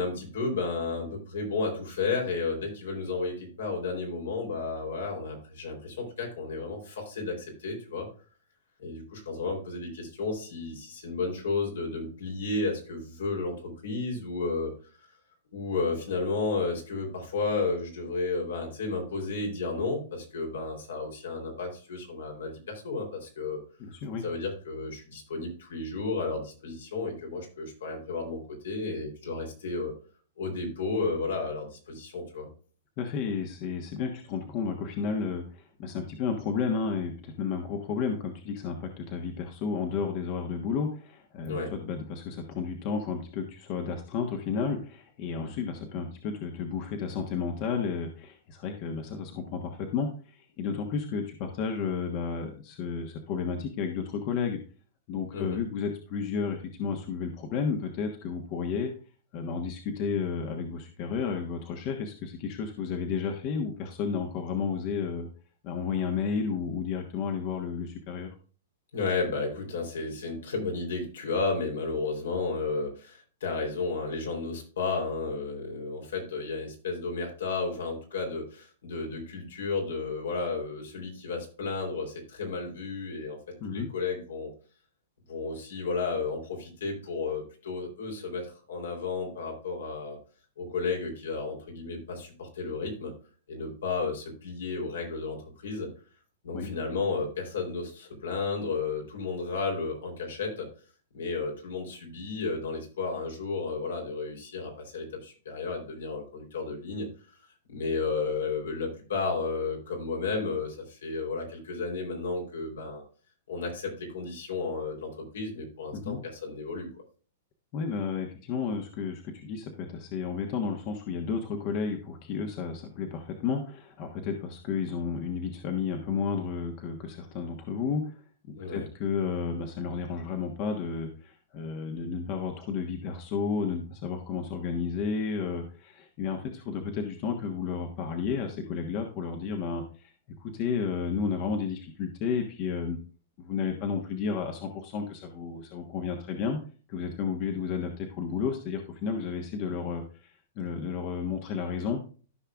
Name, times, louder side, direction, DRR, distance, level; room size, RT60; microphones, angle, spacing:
voice 1, 0.0-8.1 8.8-14.7 15.5-23.6 24.2-29.9 30.4-32.5 41.4-41.7 55.3-55.6 68.9-84.5 85.3-90.2 90.6-93.1 93.5-95.9 96.4-100.7 101.1-107.1 107.7-113.0 113.5-116.9 128.6-128.9, left 4 dB, 85° left, 1 dB, 3.7 m, -32 dB
voice 2, 23.8-24.2 33.0-54.6 55.1-58.9 59.3-65.3 65.6-68.3 83.6-83.9 96.5-96.7 115.9-116.2 117.7-128.2 128.6-140.1 140.4-143.0 143.4-146.6 146.9-152.0, left 6 dB, 45° left, 4 dB, 1.3 m, -32 dB
14.0 x 5.6 x 2.4 m, 0.39 s
hypercardioid pair, 130°, 0 cm